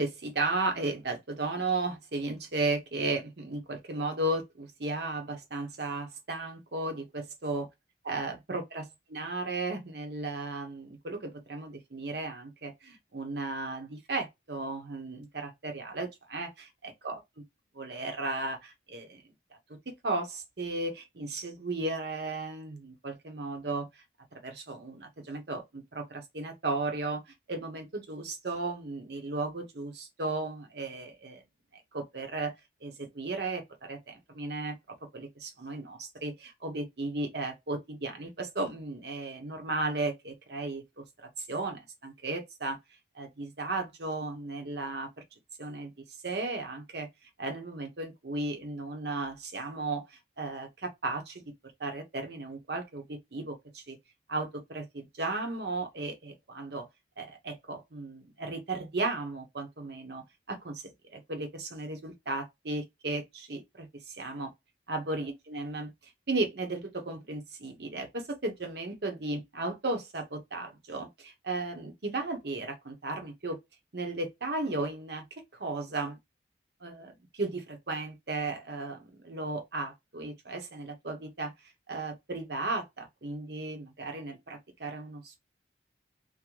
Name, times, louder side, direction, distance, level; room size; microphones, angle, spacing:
voice 1, 0.0-7.7 8.1-8.8 9.1-17.2 17.8-19.2 19.9-23.9 24.4-27.2 27.5-31.4 31.9-32.5 32.8-34.8 35.1-42.8 43.2-45.1 45.6-45.9 46.2-47.1 47.4-51.4 51.8-54.0 54.3-56.9 57.2-60.8 61.1-64.5 64.9-65.9 66.3-73.6 73.9-76.2 76.8-81.5 81.9-85.5, right 2 dB, 65° right, 0.8 m, -35 dB
3.6 x 2.1 x 3.0 m
head